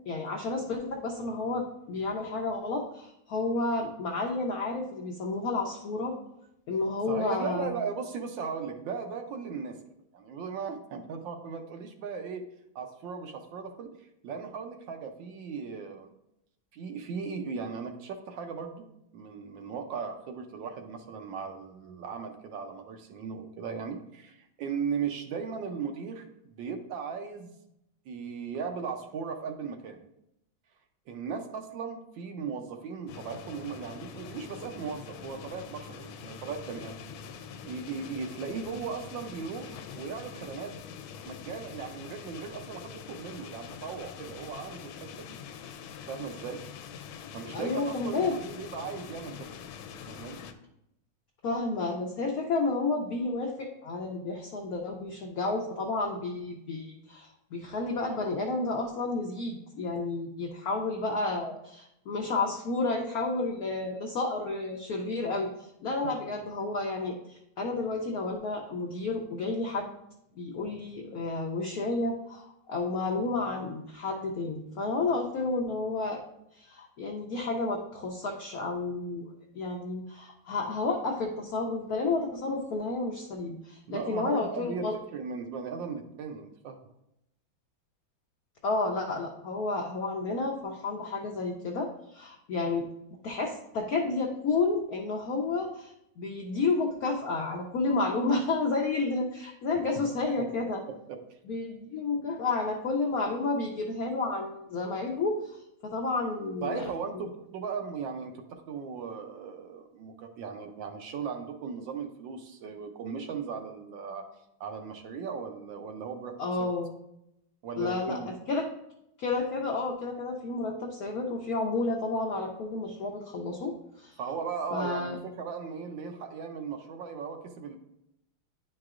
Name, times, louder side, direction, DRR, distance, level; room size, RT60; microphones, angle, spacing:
voice 1, 0.1-6.1 6.7-7.7 47.5-48.4 51.4-65.5 65.8-69.9 70.4-76.2 76.5-79.2 79.5-84.9 88.6-92.9 93.2-100.8 101.5-105.6 105.8-107.2 116.4-116.9 117.8-118.7 119.2-124.2 124.7-125.2, left 3 dB, 65° left, 0 dB, 0.9 m, -31 dB
voice 2, 7.1-9.8 10.1-12.5 12.7-13.9 14.2-16.1 16.7-18.9 19.1-27.5 28.1-30.0 31.1-36.9 37.6-40.7 41.2-45.1 46.1-46.6 47.3-49.5 50.1-50.4 66.0-66.5 83.9-84.9 85.1-86.8 101.1-101.2 106.6-114.2 114.6-116.7 117.6-118.3 124.2-127.8, right 5 dB, 75° right, 5 dB, 1.3 m, -37 dB
sound 1, 33.1-50.5, left 7 dB, 85° left, 1.4 m, -44 dB
10.0 x 4.7 x 2.4 m, 0.82 s
omnidirectional pair, 2.2 m